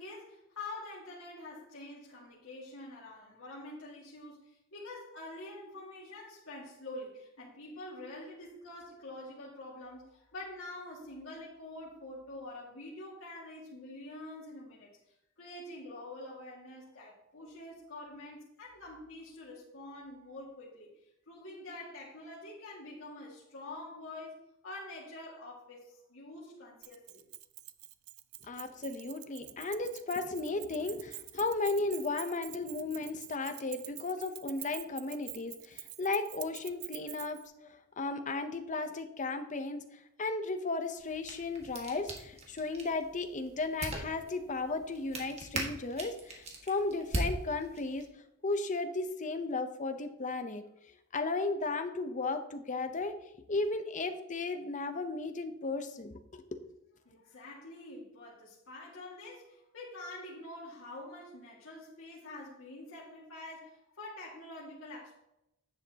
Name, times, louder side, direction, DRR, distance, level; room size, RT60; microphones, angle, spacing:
voice 1, 0.0-15.0 15.4-20.9 21.3-27.2 57.0-65.1, left 2 dB, 70° left, -5 dB, 2.1 m, -46 dB
Keys jangling, 26.8-37.4, right 16 dB, 90° right, 0.5 m, -47 dB
voice 2, 28.5-39.8 40.2-48.1 48.4-50.6 51.1-53.1 53.5-56.4, left 3 dB, 35° left, 8 dB, 0.8 m, -35 dB
sound 1, 41.0-48.1, right 1 dB, 30° right, 1.7 m, -41 dB
9.8 x 7.7 x 2.9 m, 0.83 s
head